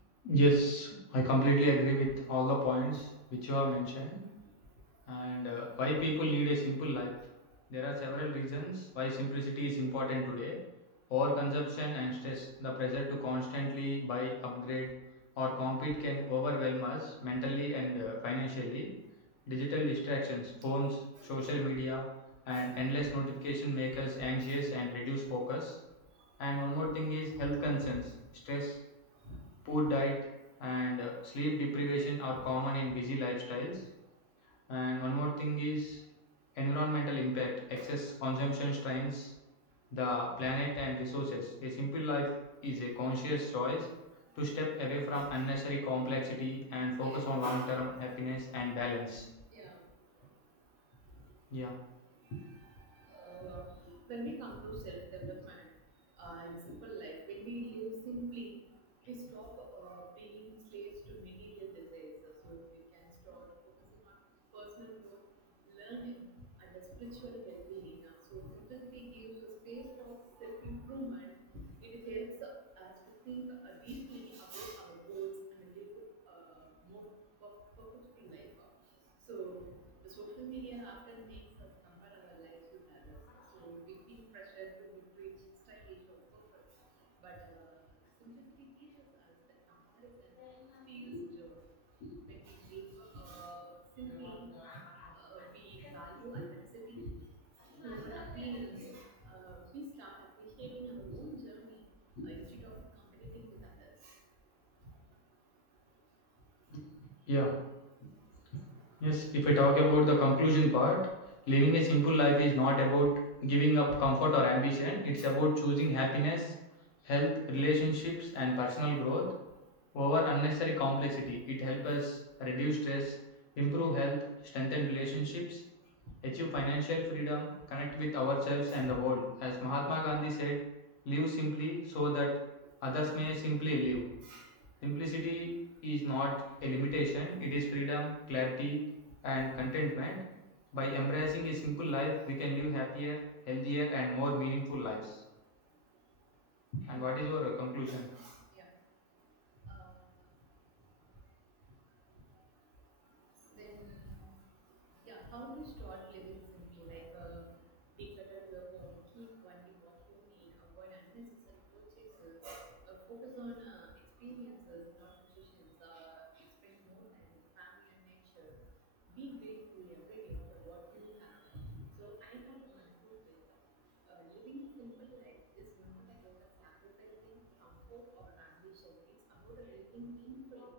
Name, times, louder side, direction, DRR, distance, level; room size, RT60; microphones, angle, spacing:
voice 1, 0.2-4.2 5.1-7.1 7.7-10.6 11.1-14.9 15.4-18.9 19.5-22.1 22.5-25.8 26.4-28.1 28.4-28.8 29.6-30.2 30.6-33.9 34.7-36.0 36.6-39.3 39.9-42.4 42.6-43.9 44.3-49.3 51.5-51.7 52.3-52.4 83.3-83.4 90.4-91.2 94.2-95.1 95.8-96.0 96.3-96.4 97.7-98.2 102.2-102.3 106.7-106.8 107.3-107.5 109.0-111.0 111.5-113.1 113.4-116.5 117.0-119.3 119.9-123.2 123.6-124.3 124.5-125.6 126.2-130.6 131.1-132.3 132.8-134.1 134.8-135.5 135.8-136.4 136.6-138.8 139.2-140.2 140.7-143.2 143.5-145.2 146.7-148.1, equal, 65° left, -1 dB, 0.8 m, -32 dB
voice 2, 47.0-47.8 49.5-49.7 53.1-53.6 54.1-55.6 56.2-58.5 59.1-62.1 62.4-62.6 63.3-63.4 64.5-65.1 65.7-66.2 66.6-67.9 68.3-69.3 69.7-70.1 70.4-71.2 72.0-72.5 72.8-72.9 73.3-75.3 75.6-75.9 76.3-77.0 78.2-78.5 79.3-79.7 80.2-81.4 82.1-82.5 83.1-83.2 83.5-83.8 84.5-84.9 85.2-85.3 85.7-86.0 87.2-87.6 88.2-88.3 90.0-90.1 90.9-91.1 91.4-91.5 92.5-92.8 93.1-94.5 95.2-96.4 96.9-97.0 97.8-100.1 100.6-101.7 102.3-102.7 103.3-103.5 113.9-114.0 115.2-115.3 128.7-128.8 134.2-134.4 146.9-147.0 147.4-147.6 147.9-148.3 149.7-149.8 153.5-154.2 155.1-157.4 158.3-158.9 159.1-159.5 160.8-161.2 162.0-162.6 163.2-163.9 164.2-164.8 165.8-166.2 166.6-166.9 167.6-167.7 168.4-168.5 169.2-170.0 170.2-171.1 172.0-172.4 173.0-173.1 174.5-175.2 175.8-175.9 177.0-177.1 177.9-178.0 179.4-180.6, right 3 dB, 65° right, -1 dB, 1.0 m, -47 dB
2.4 x 2.0 x 2.8 m, 0.98 s
omnidirectional pair, 1.6 m